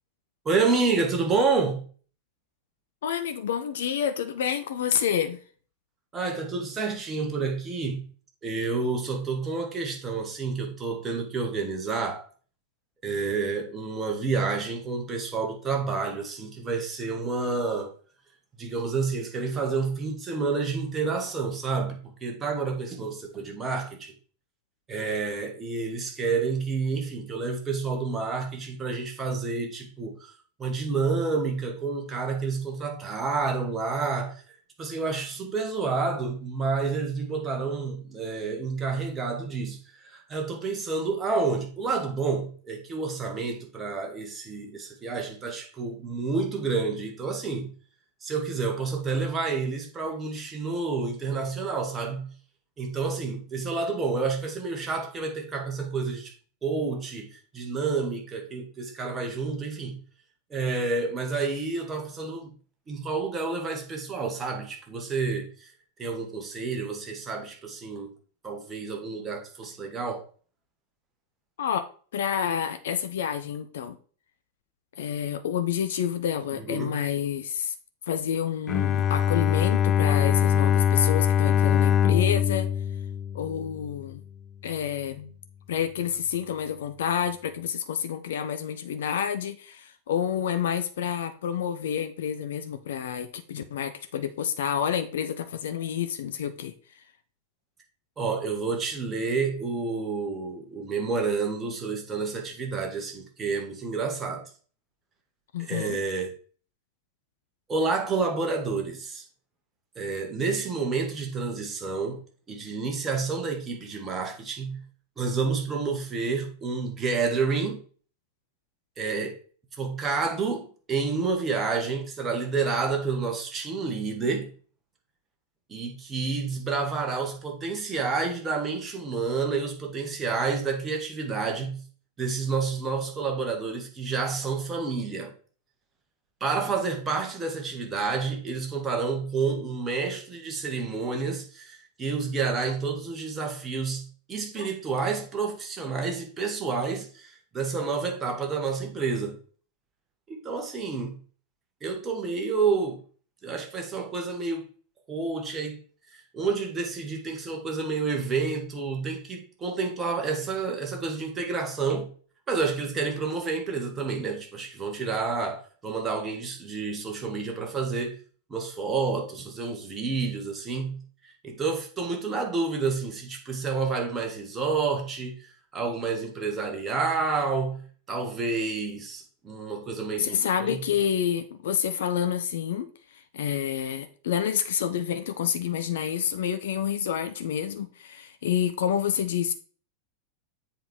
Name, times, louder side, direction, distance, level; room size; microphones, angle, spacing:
voice 1, 0.5-1.9 6.1-8.1 8.4-12.3 13.0-17.9 18.6-24.1 24.9-30.3 30.6-34.4 34.8-47.7 48.2-52.3 52.8-56.3 56.6-60.0 60.5-62.5 62.9-65.7 66.0-68.1 68.4-70.3 76.6-77.0 98.2-104.4 105.6-106.4 107.7-109.2 110.0-112.2 112.5-114.8 115.2-117.8 119.0-119.4 119.8-124.5 125.7-131.8 132.2-135.3 136.4-149.4 150.3-151.2 151.8-153.0 153.4-154.7 155.1-155.8 156.1-162.1 162.5-168.2 168.5-180.8, right 4 dB, 20° right, 2.0 m, -29 dB
voice 2, 3.0-5.4 71.6-71.9 72.1-74.0 75.0-77.7 78.1-82.7 83.3-84.2 84.6-85.3 85.7-96.7 105.5-106.0 144.6-144.7 180.2-182.9 183.1-189.5, left 9 dB, 60° left, 0.7 m, -28 dB
Bowed string instrument, 78.7-83.9, left 9 dB, 25° left, 0.3 m, -23 dB
7.5 x 4.6 x 5.0 m
figure-of-eight pair, 90°, 0 cm